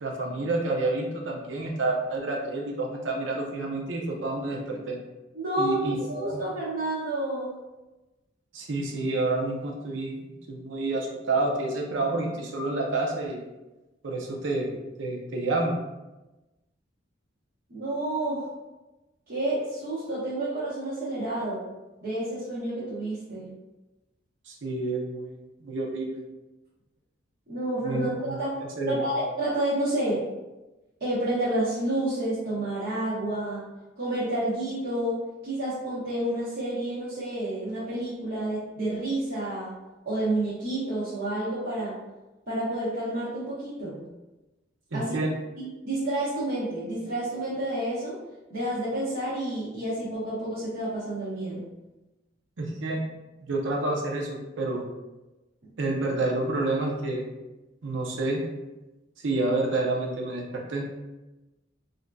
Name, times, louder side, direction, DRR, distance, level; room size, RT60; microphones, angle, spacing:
voice 1, 0.0-5.0 5.6-6.4 8.5-13.4 14.0-14.7 15.0-15.7 24.5-26.2 27.8-28.4 28.8-29.0 44.9-45.3 52.6-53.0 53.4-54.8 55.8-57.3 57.8-58.5 59.2-60.9, right 2 dB, 80° right, -1 dB, 0.6 m, -29 dB
voice 2, 5.3-7.6 17.7-18.5 19.3-21.7 22.0-23.5 27.5-28.5 28.9-30.2 31.0-33.6 34.0-39.7 40.0-41.9 42.5-44.0 44.9-45.1 45.6-48.2 48.5-51.6, right 1 dB, 55° right, -13 dB, 1.1 m, -29 dB
3.6 x 2.7 x 2.2 m, 1.1 s
head